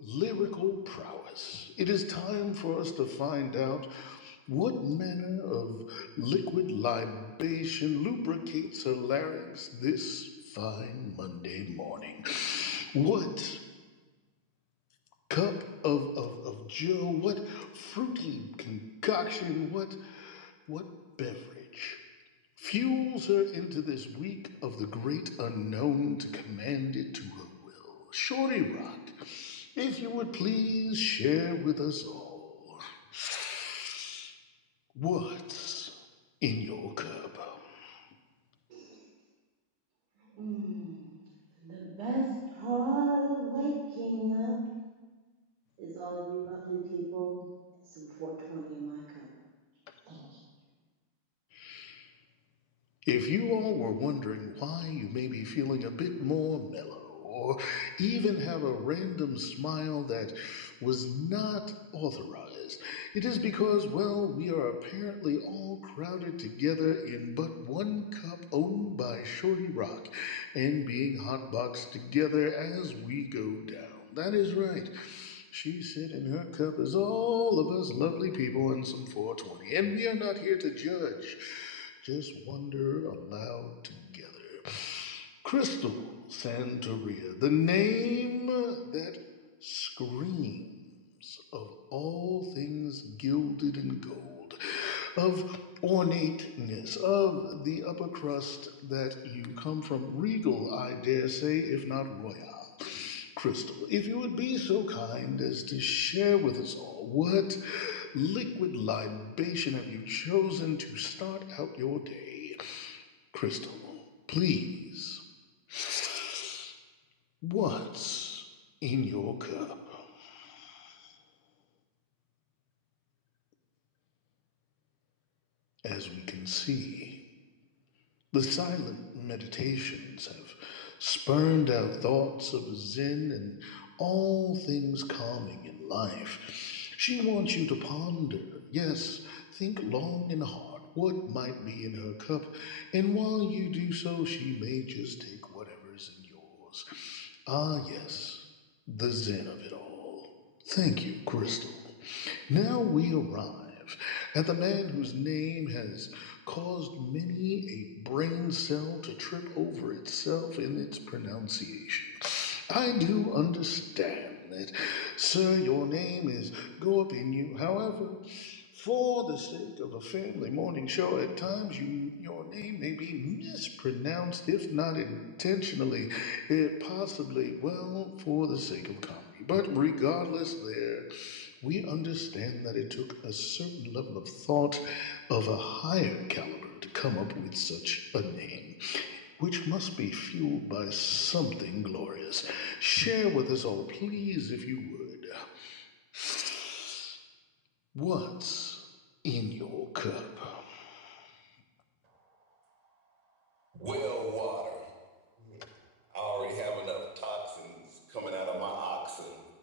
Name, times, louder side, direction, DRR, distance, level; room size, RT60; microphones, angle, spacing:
voice 1, 0.0-13.6 15.3-15.5 15.8-20.8 21.2-22.0 22.6-24.4 24.6-34.3 35.0-36.0 36.4-38.1 51.5-52.1 53.1-89.1 89.6-90.7 91.2-113.0 113.3-115.2 115.7-116.7 117.4-118.4 118.8-121.2 125.8-127.2 128.3-148.5 148.9-150.3 150.6-195.9 196.1-197.2 197.9-198.9 199.2-201.4, left 8 dB, 80° left, 7 dB, 1.4 m, -32 dB
voice 2, 38.7-39.1 40.2-41.2 41.6-44.6 45.8-47.5 47.8-49.3 50.1-50.4, right 2 dB, 85° right, -3 dB, 2.2 m, -34 dB
voice 3, 203.8-204.9 205.4-205.6 206.1-209.4, right 2 dB, 60° right, 0 dB, 0.4 m, -36 dB
10.0 x 9.3 x 3.3 m, 1.3 s
omnidirectional pair, 2.4 m